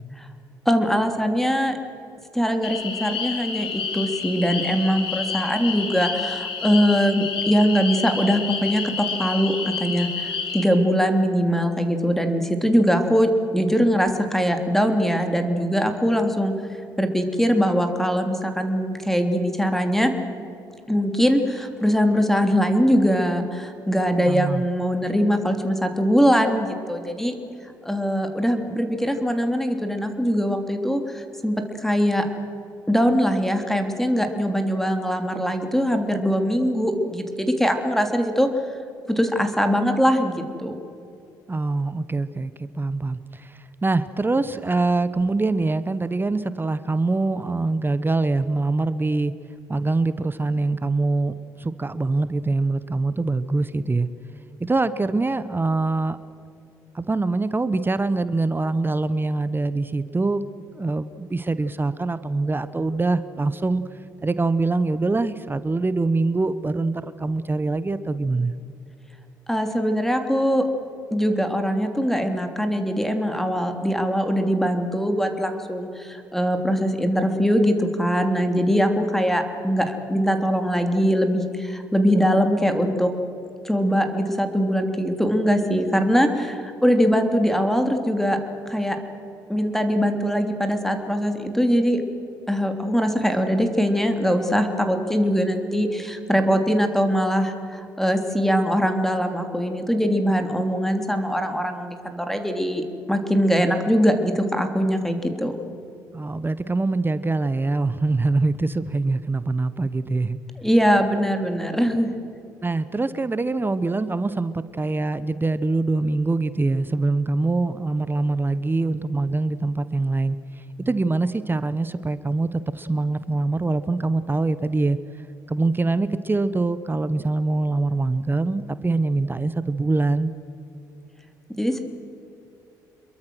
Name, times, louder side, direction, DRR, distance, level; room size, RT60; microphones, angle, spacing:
voice 1, 0.6-1.8 2.3-16.5 17.0-20.1 20.9-27.3 27.8-32.2 32.9-38.5 39.1-40.7 69.5-70.6 71.1-83.1 83.6-88.4 88.7-89.0 89.5-92.0 92.5-105.5 110.6-112.1 131.6-131.8, equal, 5° left, 6 dB, 3.1 m, -22 dB
sound 1, 2.6-10.6, left 5 dB, 60° left, 3.7 m, -29 dB
voice 2, 24.3-24.7 41.5-49.3 49.7-54.1 54.6-56.2 56.9-60.4 60.7-63.8 64.2-68.5 106.1-110.4 112.6-120.4 120.8-125.0 125.5-130.3, right 3 dB, 20° right, 14 dB, 1.1 m, -24 dB
27.5 x 22.5 x 6.3 m, 2.7 s
hypercardioid pair, 50°, 10 cm